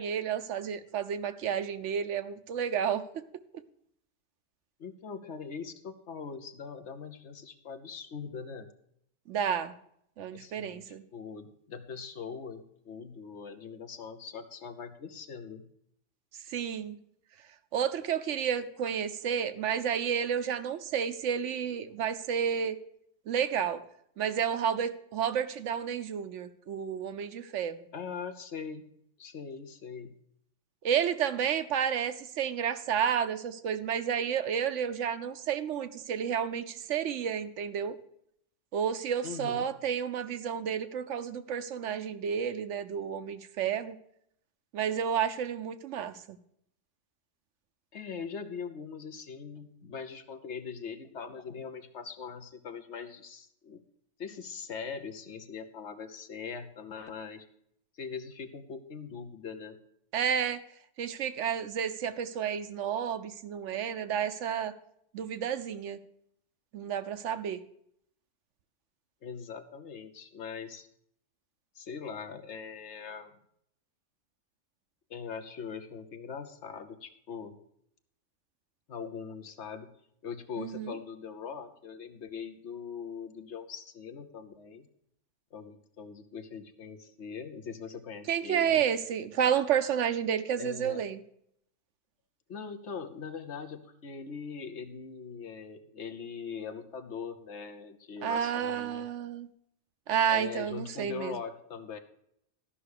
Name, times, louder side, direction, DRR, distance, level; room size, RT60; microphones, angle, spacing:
voice 1, 0.0-3.2 9.3-9.7 10.2-11.0 16.5-17.0 17.7-22.8 23.3-23.8 24.2-27.9 30.8-38.0 38.7-44.0 44.7-46.4 60.1-60.6 61.0-64.7 65.1-66.0 66.7-67.6 80.6-80.9 88.3-91.2 98.2-99.5 100.1-101.4, right 8 dB, 75° right, 11 dB, 1.0 m, -31 dB
voice 2, 4.8-8.7 10.3-15.7 27.9-28.8 29.2-30.1 39.2-39.7 47.9-53.8 54.2-57.5 57.9-59.8 69.2-70.9 71.7-73.3 75.1-77.6 78.9-79.9 80.2-84.9 85.5-88.8 90.5-91.0 92.5-99.1 100.3-102.0, left 6 dB, 65° left, 8 dB, 1.2 m, -41 dB
12.5 x 5.8 x 6.6 m, 0.72 s
omnidirectional pair, 1.3 m